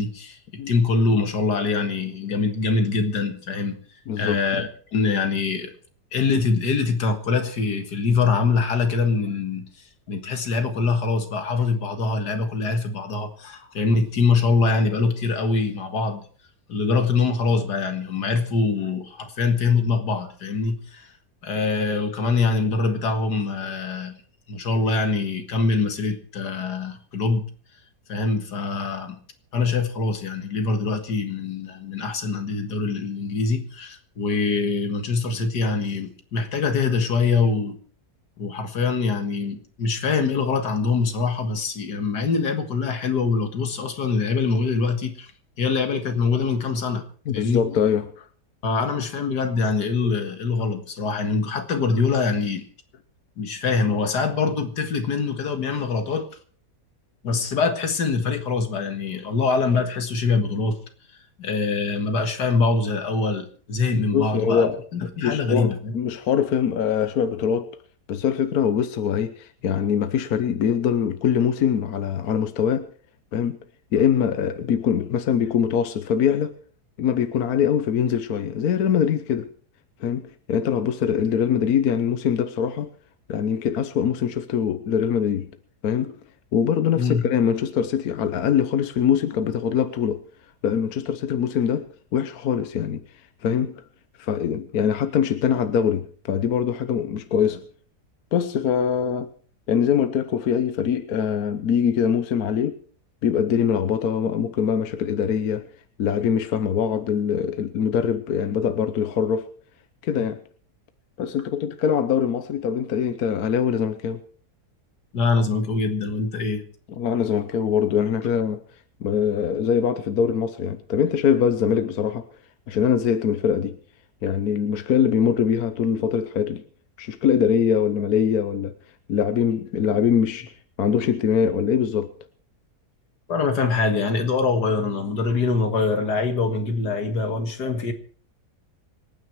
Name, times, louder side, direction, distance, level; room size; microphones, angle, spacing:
voice 1, 0.0-3.8 4.2-5.7 6.1-9.7 10.1-16.2 16.7-21.1 21.4-24.1 24.5-27.5 28.1-29.2 29.5-37.8 38.4-45.3 45.6-47.1 47.3-47.7 48.6-52.6 53.4-56.3 57.2-60.8 61.4-64.6 64.9-66.0 86.9-87.2 115.1-116.6 133.3-137.9, left 4 dB, 85° left, 2.3 m, -24 dB
voice 2, 4.1-4.4 47.3-48.3 64.1-64.8 65.2-67.7 68.1-72.9 73.3-73.6 73.9-76.5 77.0-79.5 80.0-82.9 83.3-85.5 85.8-86.1 86.5-90.2 90.6-91.9 92.1-93.0 93.4-93.8 94.2-97.6 98.3-99.3 99.7-102.8 103.2-105.7 106.0-109.5 110.0-110.4 111.2-114.2 117.0-118.6 119.0-122.3 122.7-123.8 124.2-126.6 127.0-128.8 129.1-130.5 130.8-132.1, left 8 dB, 65° left, 1.4 m, -23 dB
25.5 x 9.4 x 4.6 m
omnidirectional pair, 1.7 m